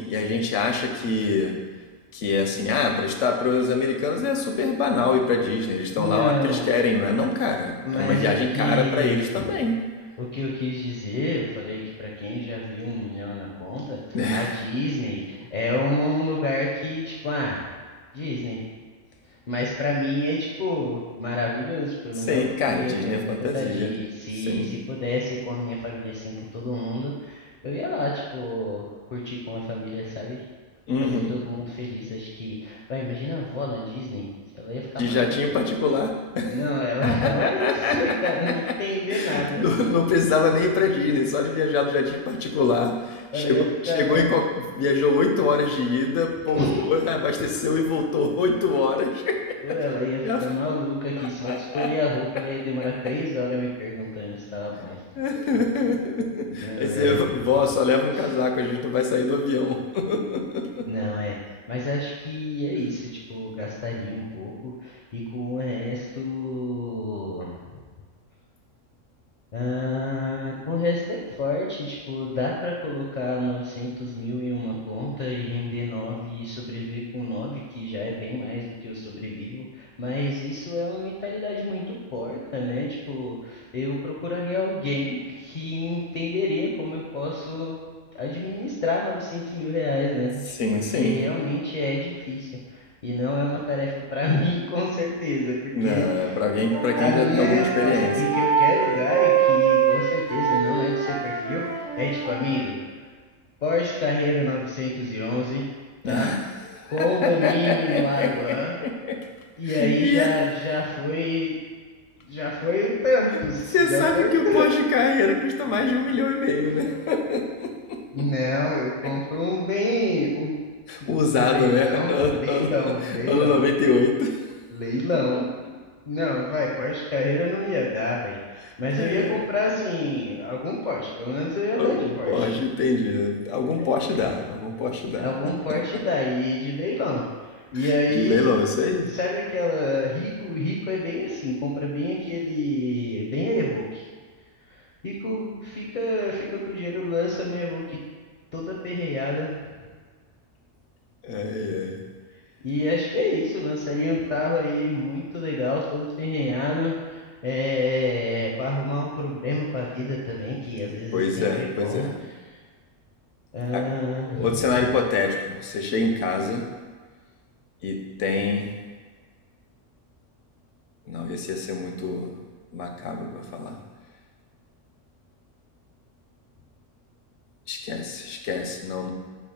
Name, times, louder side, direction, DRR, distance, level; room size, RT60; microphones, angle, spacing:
voice 1, 0.0-1.5 2.1-9.8 14.1-14.5 22.3-23.9 24.3-24.7 30.9-31.3 35.0-36.7 37.0-38.0 39.1-43.6 43.8-49.4 50.2-50.4 51.2-51.9 55.2-60.9 90.6-91.2 95.7-98.1 106.0-106.4 107.0-109.2 109.7-110.3 113.7-118.0 120.9-122.7 123.0-124.5 125.3-125.4 129.0-129.4 131.8-135.3 137.7-139.1 151.2-152.0 160.8-162.2 163.7-163.8 164.3-166.6 167.8-168.7 171.1-172.3 172.7-173.8 177.7-179.1, left 4 dB, 75° left, 4 dB, 0.9 m, -24 dB
voice 2, 5.9-6.7 7.8-9.4 10.2-17.7 18.1-18.6 19.5-28.8 29.1-30.4 31.0-34.3 34.5-35.3 36.5-39.6 43.3-44.3 46.5-46.9 49.6-55.0 56.5-57.2 58.1-58.3 60.9-67.6 69.5-87.8 88.1-96.4 97.0-102.8 103.6-105.7 106.0-106.3 106.9-108.7 109.6-111.6 112.2-114.7 118.1-120.5 121.0-123.6 124.7-125.4 126.1-132.5 133.8-133.9 135.2-138.5 139.1-144.1 145.0-148.0 148.5-149.6 152.6-162.1 163.5-164.9, left 2 dB, 50° left, -2 dB, 0.6 m, -28 dB
Wind instrument woodwind instrument, 96.3-102.7, right 7 dB, 80° right, 1.5 m, -24 dB
5.8 x 2.1 x 4.2 m, 1.5 s
omnidirectional pair, 1.3 m